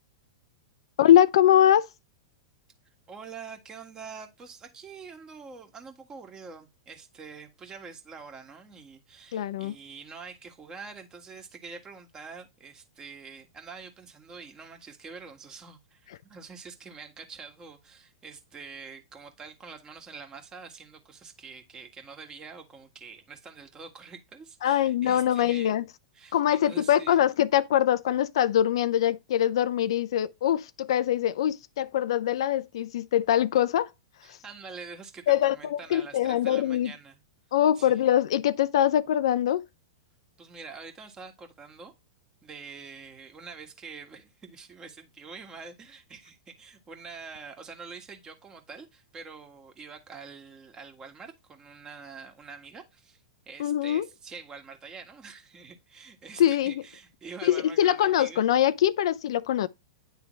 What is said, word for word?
Hola, ¿cómo vas? Hola, ¿qué onda? Pues aquí ando, ando un poco aburrido. Este, pues ya ves la hora, ¿no? Y, Claro. y no hay que jugar, entonces te quería preguntar, este, andaba yo pensando y no manches, qué vergonzoso las veces que me han cachado, este, como tal, con las manos en la masa, haciendo cosas que, que, que no debía o como que no están del todo correctas. Ay, no, no me Este, digas. Como ese no tipo de sé. cosas que te acuerdas cuando estás durmiendo, ya quieres dormir y dice, uff, tu cabeza dice, uy, ¿te acuerdas de la vez que hiciste tal cosa? Ándale, de esas que te Esas como atormentan a que te las tres dejan de la dormir. mañana. Oh, por Sí. Dios. ¿Y qué te estabas acordando? Pues mira, ahorita me estaba acordando de una vez que me, me sentí muy mal. Una, o sea, no lo hice yo como tal, pero iba al, al Walmart con una, una amiga. Este, Ujú. sí hay Walmart allá, ¿no? Este, Sí, iba al sí, sí, Walmart sí con lo una conozco, amiga. no hay aquí, pero sí lo conozco.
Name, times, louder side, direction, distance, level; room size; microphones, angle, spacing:
voice 1, 1.0-1.9 9.3-9.7 24.6-25.8 26.3-33.9 34.3-34.4 35.3-36.9 37.5-39.6 53.6-54.0 56.4-56.7 57.4-59.7, left 11 dB, 70° left, 0.4 m, -23 dB
voice 2, 3.1-25.8 26.1-27.2 34.2-37.2 37.7-38.0 40.4-41.9 42.4-53.2 53.5-58.4, right 5 dB, 25° right, 1.5 m, -45 dB
10.0 x 3.4 x 3.1 m
hypercardioid pair, 115°, 3 cm